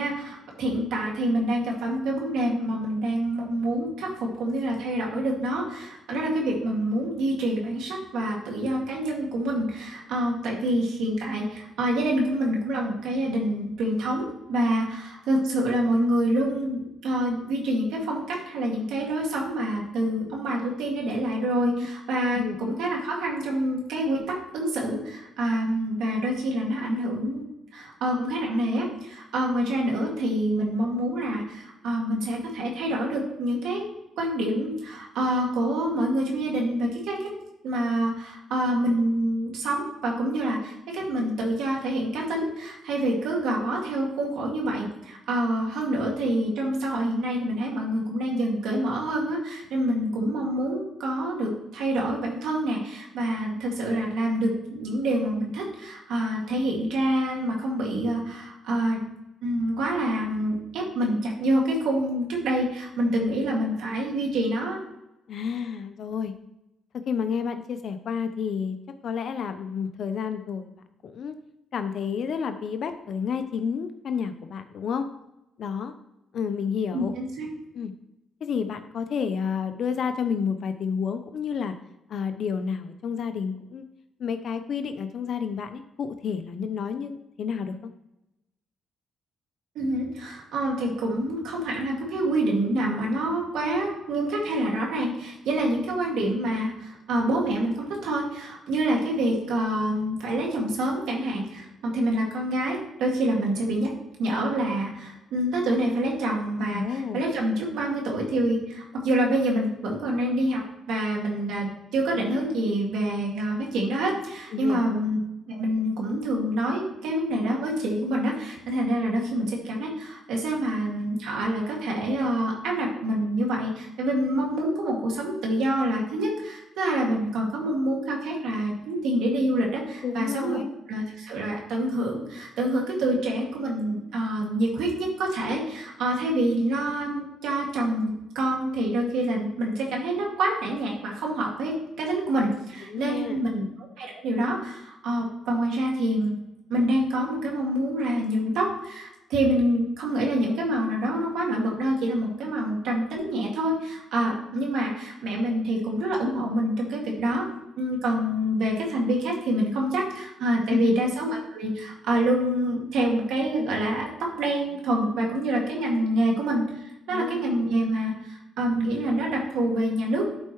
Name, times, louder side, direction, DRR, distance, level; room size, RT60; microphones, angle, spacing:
voice 1, 0.0-27.4 27.7-33.8 34.2-37.3 37.6-59.0 59.4-64.8 76.9-77.5 89.8-103.9 104.2-115.2 115.5-130.6 130.9-143.5 143.8-146.3 146.7-157.4 157.8-164.1 164.4-170.2, right 1 dB, 85° right, -1 dB, 2.1 m, -27 dB
voice 2, 65.3-66.3 67.1-68.8 69.0-70.7 71.0-71.3 71.7-75.1 75.6-75.9 76.3-77.1 77.8-77.9 78.4-81.7 82.1-83.8 84.2-87.7 106.7-107.2 114.5-115.0 130.0-130.7 142.9-143.7 160.7-161.0 167.1-167.5, left 6 dB, 60° left, 8 dB, 0.6 m, -30 dB
11.5 x 4.6 x 3.1 m, 0.91 s
cardioid pair, 90°, 0 cm